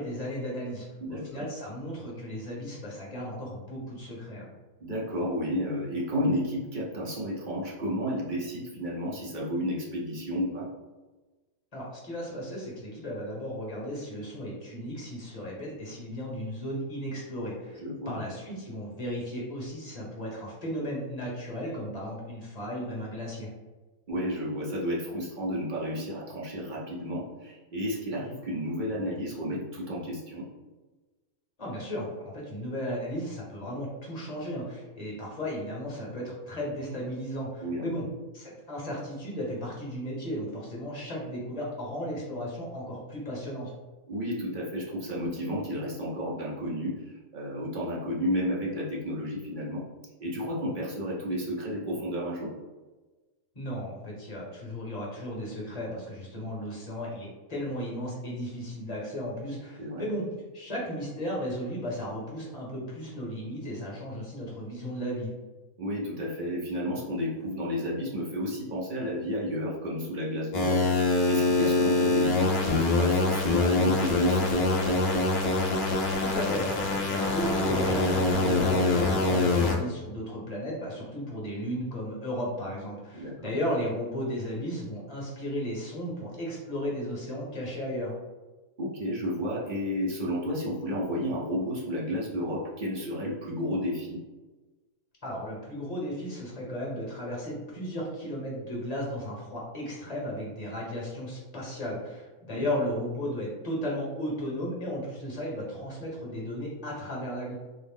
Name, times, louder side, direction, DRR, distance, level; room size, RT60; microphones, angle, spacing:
voice 1, 0.0-4.5 11.7-23.5 31.6-38.0 38.3-43.7 53.5-60.3 60.5-65.3 76.2-88.1 95.2-107.5, equal, 30° left, -4 dB, 0.9 m, -35 dB
voice 2, 1.0-1.4 4.8-10.7 17.8-18.2 24.1-30.5 37.6-38.0 44.1-49.9 50.2-52.5 59.8-60.0 65.8-75.0 83.1-83.5 88.8-94.2 102.5-102.6, equal, 45° right, -4 dB, 0.6 m, -32 dB
sound 1, 70.5-79.7, left 3 dB, 50° left, 0.5 m, -24 dB
3.8 x 2.0 x 3.5 m, 1.2 s
omnidirectional pair, 1.6 m